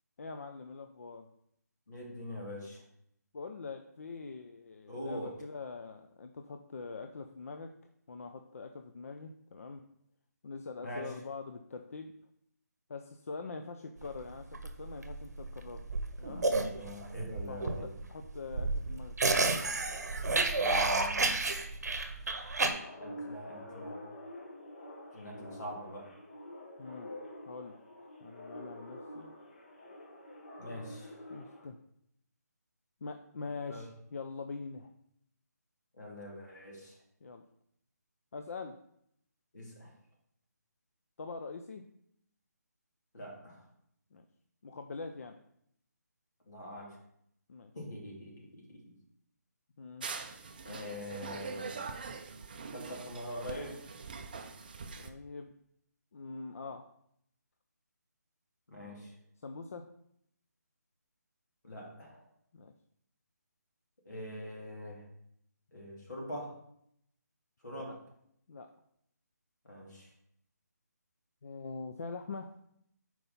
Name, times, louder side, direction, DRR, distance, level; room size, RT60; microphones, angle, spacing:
voice 1, 0.2-1.3 3.3-7.7 8.1-9.8 10.4-12.1 12.9-15.8 16.2-16.5 17.5-19.4 26.8-27.1 27.5-27.7 28.2-29.3 30.7-30.9 31.3-31.8 33.0-34.9 37.2-37.4 38.3-38.8 41.2-41.8 44.1-44.2 44.6-45.4 47.5-47.7 49.8-50.1 55.0-55.5 56.1-56.8 59.4-59.9 62.5-62.7 67.8-68.0 68.5-68.7 71.4-72.5, left 4 dB, 55° left, 6 dB, 0.4 m, -44 dB
voice 2, 1.9-2.8 4.9-5.3 10.8-11.1 16.3-17.8 20.5-21.3 23.0-24.0 25.1-26.1 30.6-31.2 33.7-33.8 35.9-36.9 39.5-39.9 43.1-43.6 46.5-46.9 47.7-48.9 50.6-51.9 52.7-53.8 58.7-59.1 61.6-62.2 64.0-65.0 65.7-66.5 67.6-67.9 69.6-70.1, equal, 80° left, -2 dB, 2.5 m, -43 dB
sound 1, 14.0-22.7, right 3 dB, 65° right, 0.8 m, -31 dB
sound 2, 22.7-31.7, left 1 dB, 40° left, 0.9 m, -47 dB
sound 3, 50.0-55.1, right 5 dB, 30° right, 0.4 m, -43 dB
5.3 x 4.5 x 4.1 m, 0.72 s
hypercardioid pair, 165°, 9 cm